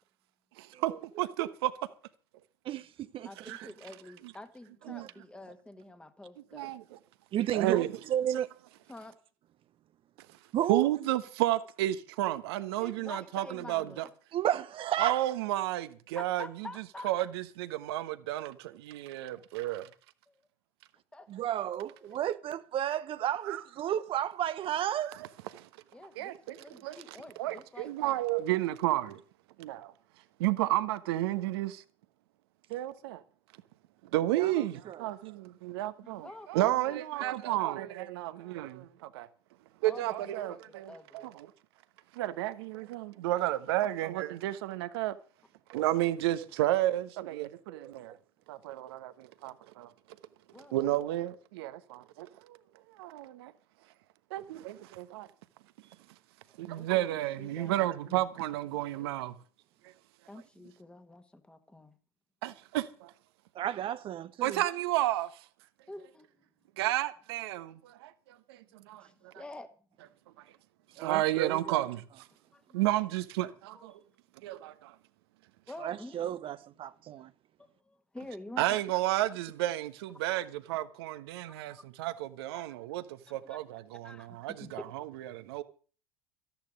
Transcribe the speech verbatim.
What the fuck? I think it's ugly. I think Trump be uh sending him my post stuff. You think who Hey, be sending it? Trump. Who? who the fuck is Trump? I know His you're not black talking baby about. mama. Don- oh my god, you just called this nigga Mama Donald Trump. Yeah, bruh. Bro, what the fuck? Cause I was goofy. I'm like, huh? Yes, bitch, this look really orange. It looks like Donald Trump. Get in the car. No. You. pu- I'm about to hand you this. Yeah, what's that? The weed. Oh, you you Al Capone. Oh, No, ain't no Al Capone. Yeah. Okay. Good oh, job, buddy. So ugly. You got a bag in here or something? Do I got a bag in here? Is there something in that cup? No, I mean just trash. Okay, yeah, just put it in there. Stop playing with what I got to be the pop or something. With no lid? Yeah, that's fine. Thank you. Zay, you better hope the popcorn don't go in your mouth. Thank you, because I want some popcorn. I got some too. What time you off? God damn. Yeah. All right, yeah, don't call me. No, I'm just playing. I sure got some popcorn. Here, you want I ain't gonna lie, I just banged two bags of popcorn, then had some Taco Bell. I don't know what the fuck I got going on. I just got hungry out of nowhere.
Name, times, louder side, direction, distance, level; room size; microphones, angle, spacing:
voice 1, 0.6-1.7 3.4-3.7 4.9-5.1 6.5-6.8 7.5-7.9 8.3-8.4 10.7-14.1 15.0-16.7 17.0-19.9 23.4-23.6 25.5-25.7 26.1-27.0 27.4-29.2 29.6-29.9 30.4-31.8 32.7-33.2 34.1-39.3 39.8-41.5 42.1-45.2 45.7-48.1 48.5-49.9 50.7-52.6 52.9-53.5 54.3-55.3 56.6-59.4 62.4-63.1 64.4-65.4 66.8-69.3 71.0-72.3 72.7-74.0 74.4-74.9 78.6-85.6, right 15 dB, 65° right, 1.2 m, -32 dB
voice 2, 2.6-3.3 4.9-5.1 7.3-8.5 10.5-10.9 14.3-15.2 21.3-25.2 34.4-35.0 45.7-45.8 47.7-47.9 63.5-64.6 71.0-71.8 75.8-77.3, right 11 dB, 40° right, 0.8 m, -33 dB
voice 3, 3.2-6.7 8.9-9.1 12.8-14.1 16.1-17.1 19.3-19.4 20.3-20.4 21.1-21.3 21.9-22.2 25.9-28.2 36.0-37.7 39.8-40.6 40.9-41.3 50.5-51.0 56.8-58.2 60.3-61.9 65.9-66.3 69.0-69.7 72.5-72.6 72.9-73.0 73.7-74.0 75.7-76.4 77.6-78.8 81.5-81.8 82.5-82.7 83.3-83.6 84.0-84.9, left 2 dB, 5° left, 1.6 m, -48 dB
13.5 x 10.5 x 6.4 m
hypercardioid pair, 80°, 14 cm